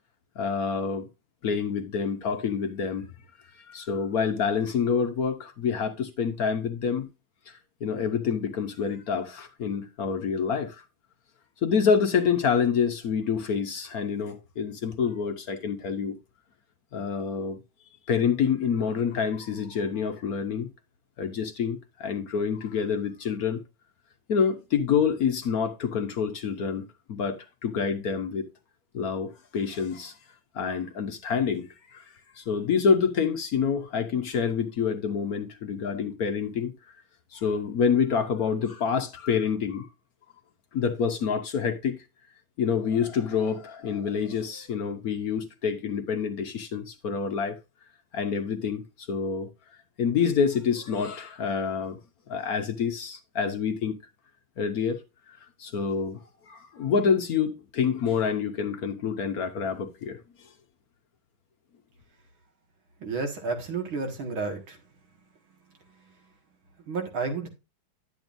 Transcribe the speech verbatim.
uh, playing with them, talking with them. So while balancing our work, we have to spend time with them. You know, everything becomes very tough in our real life. So these are the certain challenges we do face, and you know, in simple words, I can tell you, uh, parenting in modern times is a journey of learning, adjusting, and growing together with children. You know, the goal is not to control children, but to guide them with love, patience, and understanding. So these are the things, you know, I can share with you at the moment regarding parenting. So when we talk about the past parenting, that was not so hectic. You know, we used to grow up in villages. You know, we used to take independent decisions for our life and everything. So in these days it is not uh, as it is as we think earlier. So what else you think more, and you can conclude and wrap, wrap up here. Yes, absolutely, you are saying right. But I would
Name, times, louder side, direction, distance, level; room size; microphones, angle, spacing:
voice 1, 0.4-1.1 1.4-3.1 3.5-7.1 7.5-10.8 11.6-16.2 16.9-17.6 18.1-20.7 21.2-23.6 24.3-28.5 28.9-30.2 30.5-32.0 32.3-36.7 37.3-39.9 40.7-42.0 42.6-47.6 48.1-49.5 50.0-52.0 52.3-54.0 54.6-55.0 55.3-60.5, left 6 dB, 60° left, 1.1 m, -27 dB
voice 2, 63.0-64.8 66.9-67.5, right 4 dB, 85° right, 2.6 m, -31 dB
10.5 x 8.0 x 2.6 m
omnidirectional pair, 2.1 m